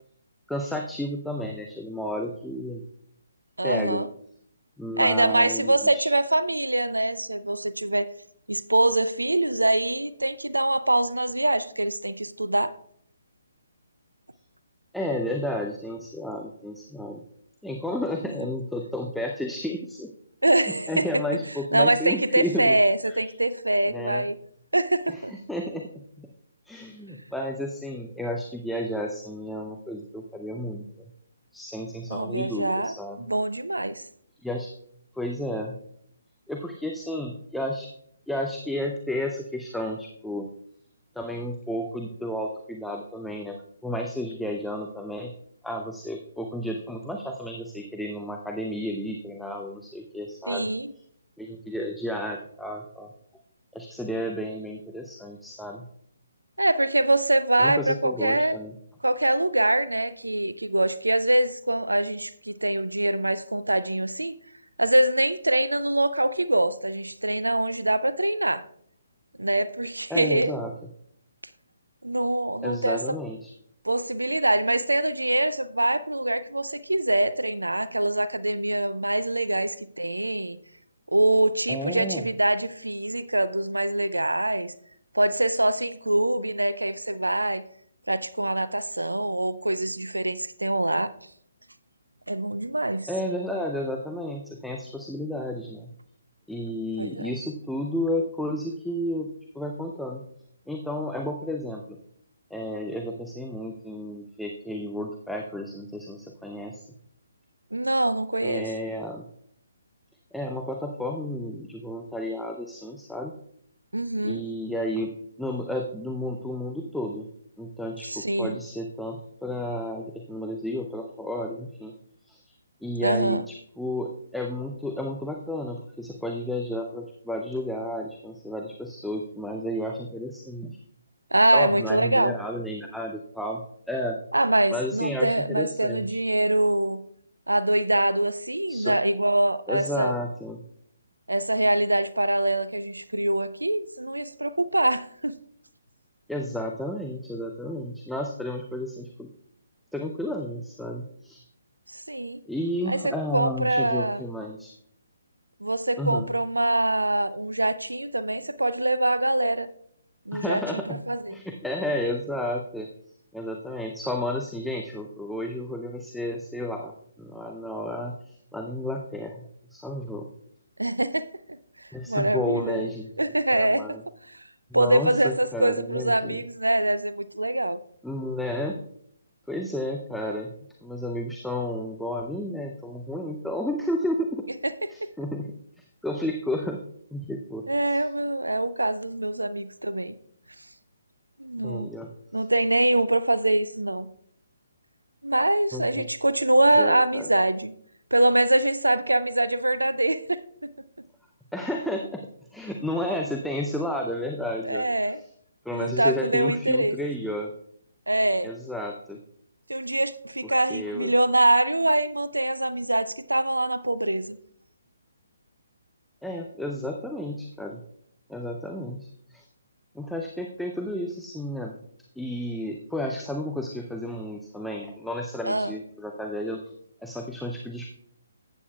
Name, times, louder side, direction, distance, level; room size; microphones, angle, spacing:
voice 1, 0.5-2.8 3.6-4.0 4.8-6.1 14.9-17.2 17.6-20.1 20.9-22.8 23.1-23.2 23.9-24.3 25.1-26.3 26.6-31.1 31.5-33.2 34.4-34.7 35.1-35.8 36.5-37.9 38.3-40.5 41.1-43.6 43.8-45.3 45.6-50.7 51.4-53.1 53.7-55.9 57.6-58.7 70.1-70.7 72.6-73.5 81.7-82.3 93.1-95.9 96.5-100.2 100.7-101.8 102.5-106.9 108.4-109.3 110.3-113.3 114.2-115.1 115.4-117.3 117.6-121.9 122.3-122.4 122.8-130.8 131.5-134.2 134.7-136.2 138.7-139.0 139.7-140.6 146.3-149.3 149.9-151.4 152.5-154.7 156.0-156.3 160.3-161.0 161.3-162.9 163.3-166.9 167.2-170.3 171.9-173.1 173.5-174.0 174.7-176.4 178.0-178.8 179.5-180.5 180.8-184.4 184.9-186.8 187.1-188.0 191.6-192.1 195.7-196.1 196.8-197.3 201.5-204.8 205.6-207.5 208.4-209.2 210.7-211.1 216.2-217.8 218.3-219.5 219.9-221.8 222.2-226.6 227.0-227.9, left 1 dB, ahead, 0.6 m, -32 dB
voice 2, 3.6-4.1 5.0-8.1 8.5-12.7 20.4-21.1 21.7-24.4 24.7-25.3 32.1-34.0 50.5-50.9 56.6-58.6 59.0-64.4 64.8-68.6 69.4-70.5 72.0-73.0 73.8-80.6 81.1-84.7 85.1-87.6 88.1-91.1 92.3-93.1 97.0-97.3 107.7-108.6 113.9-114.4 118.0-118.6 123.0-123.4 131.3-132.3 134.3-137.0 137.5-140.2 141.3-145.3 151.9-152.4 152.9-154.2 155.6-159.7 160.3-161.4 170.8-171.6 172.1-172.9 173.2-173.8 174.3-174.4 174.7-177.8 185.0-185.1 187.7-190.1 191.4-191.9 192.3-194.1 195.2-197.7 198.1-200.4 204.6-205.2 205.7-207.0 208.1-208.5 209.7-214.4 225.5-225.7, right 1 dB, 85° right, 0.4 m, -24 dB
14.0 x 8.4 x 2.3 m
figure-of-eight pair, 135°, 0 cm